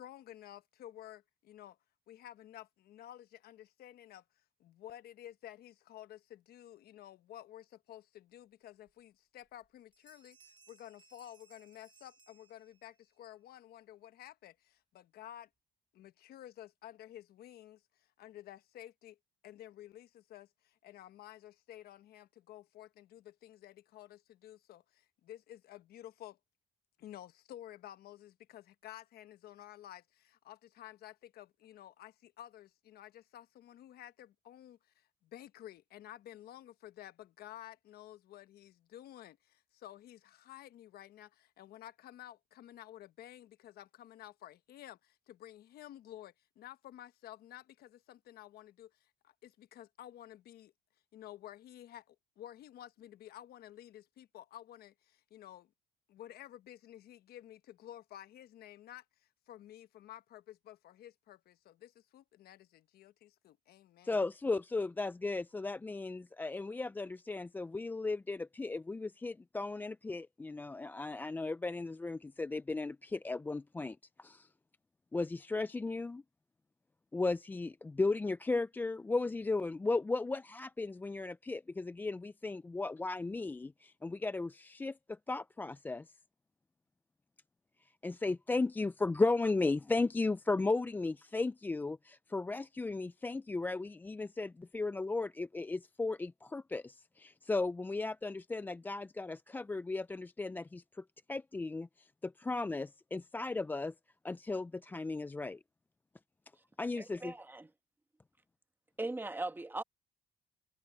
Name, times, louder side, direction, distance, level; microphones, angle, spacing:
voice 1, 0.0-1.8 2.1-4.2 4.6-10.4 10.7-15.5 15.9-19.2 19.4-26.4 27.0-50.7 51.1-55.7 56.1-64.3, left 12 dB, 65° left, 1.1 m, -52 dB
Bell, 8.9-9.0 9.4-9.7 9.9-13.1, right 3 dB, 30° right, 4.8 m, -64 dB
voice 2, 64.0-74.5 75.1-76.2 77.1-86.1 88.0-100.8 101.3-103.9 104.2-105.6 106.8-107.3, left 3 dB, 10° left, 0.3 m, -35 dB
voice 3, 107.0-107.7 109.0-109.8, right 2 dB, 10° right, 1.3 m, -39 dB
cardioid pair, 110°, 17 cm